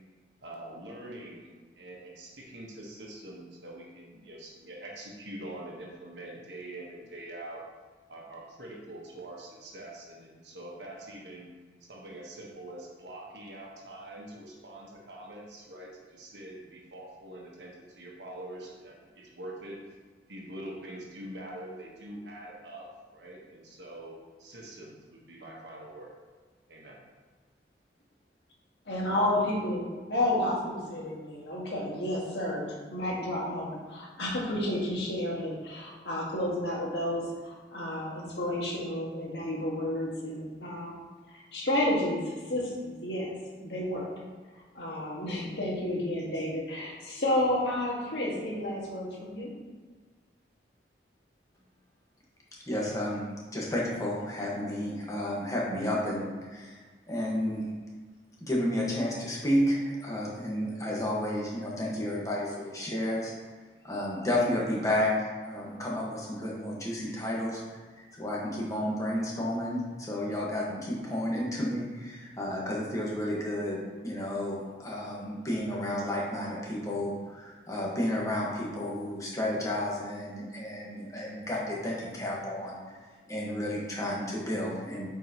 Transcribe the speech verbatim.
uh, learning and, and sticking to systems that we can, you know, execute on and implement day in and day out are, are critical to our success. And, and so if that's even something as simple as blocking out time to respond to comments, right? To just sit and be thoughtful and attentive to your followers, it's worth it. These little things do matter. They do add up, right? And so systems would be my final word. Amen. And all people, all gospel said amen. Okay, yes, sir. Mic drop moment. I appreciate you sharing, uh, closing out with those uh, inspirational and valuable words and um, strategies, systems. Yes, they work. Um, thank you again, David. So, uh, Chris, any last words from you? Yes, um, just thank you for having me, um, having me up and and giving me a chance to speak. Uh, and as always, you know, thank you everybody for your shares. Um, definitely will be back, um, come up with some good, more juicy titles so I can keep on brainstorming. So y'all guys can keep pouring into me because uh, it feels really good, you know, um, being around like-minded people, uh, being around people who strategize and, and, and got their thinking cap on and really trying to build and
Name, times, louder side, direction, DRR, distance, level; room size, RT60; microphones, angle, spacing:
voice 1, 0.4-1.5 1.7-7.6 8.1-11.5 11.8-19.8 20.3-26.1 26.7-27.0, right 1 dB, 75° right, -2 dB, 1.4 m, -44 dB
voice 2, 28.8-41.0 41.3-43.3 43.6-44.1 44.7-49.5, left 1 dB, 70° left, -4 dB, 1.7 m, -31 dB
voice 3, 52.7-57.7 58.4-63.3 63.8-65.1 65.4-67.6 68.2-73.8 74.0-82.8 83.3-85.1, left 1 dB, 20° left, -4 dB, 1.4 m, -31 dB
8.6 x 4.6 x 3.0 m, 1.4 s
head